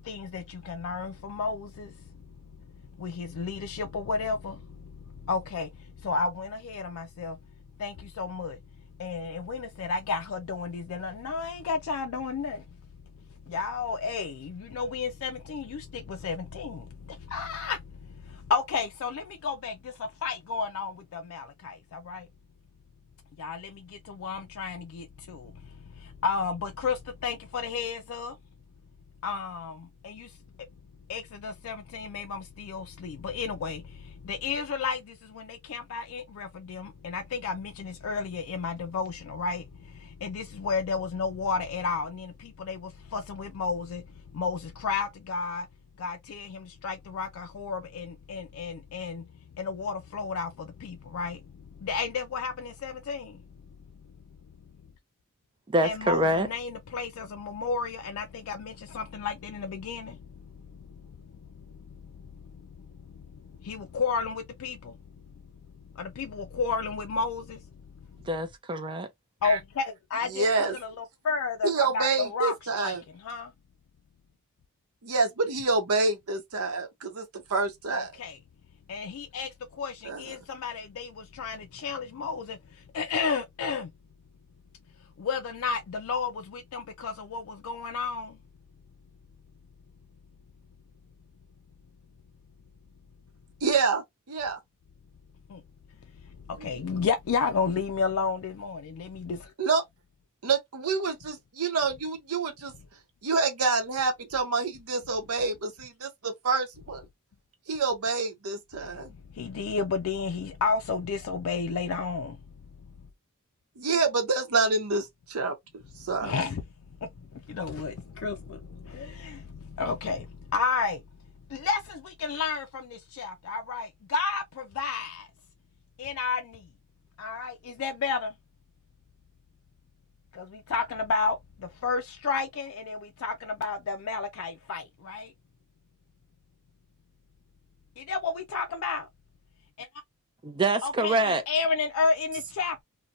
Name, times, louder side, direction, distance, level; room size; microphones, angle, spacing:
voice 1, 0.0-2.5 3.0-7.4 7.8-8.6 9.0-12.8 13.5-22.3 23.4-28.4 29.2-30.4 31.1-44.0 44.3-45.7 46.0-49.3 49.5-53.4 55.8-60.3 60.5-61.1 61.4-64.9 65.9-67.6 68.0-68.2 69.4-70.5 70.8-73.5 77.9-78.4 78.9-83.9 85.2-88.4 95.5-95.6 96.2-99.5 109.3-112.4 116.2-116.7 117.0-121.0 121.5-125.3 126.0-126.7 127.2-128.3 130.3-135.3 138.0-139.1 139.8-139.9 140.8-142.8, left 5 dB, 65° left, 0.4 m, -32 dB
voice 2, 55.7-56.5 68.3-69.1 140.4-141.4, right 1 dB, 20° right, 0.4 m, -25 dB
voice 3, 70.3-70.7 71.6-73.0 75.0-78.1 80.0-80.4 93.6-94.6 96.6-96.7 99.6-99.8 100.4-102.7 103.2-107.0 107.7-109.1 113.8-115.5 116.0-116.3, right 4 dB, 80° right, 0.8 m, -27 dB
2.8 x 2.2 x 2.4 m
head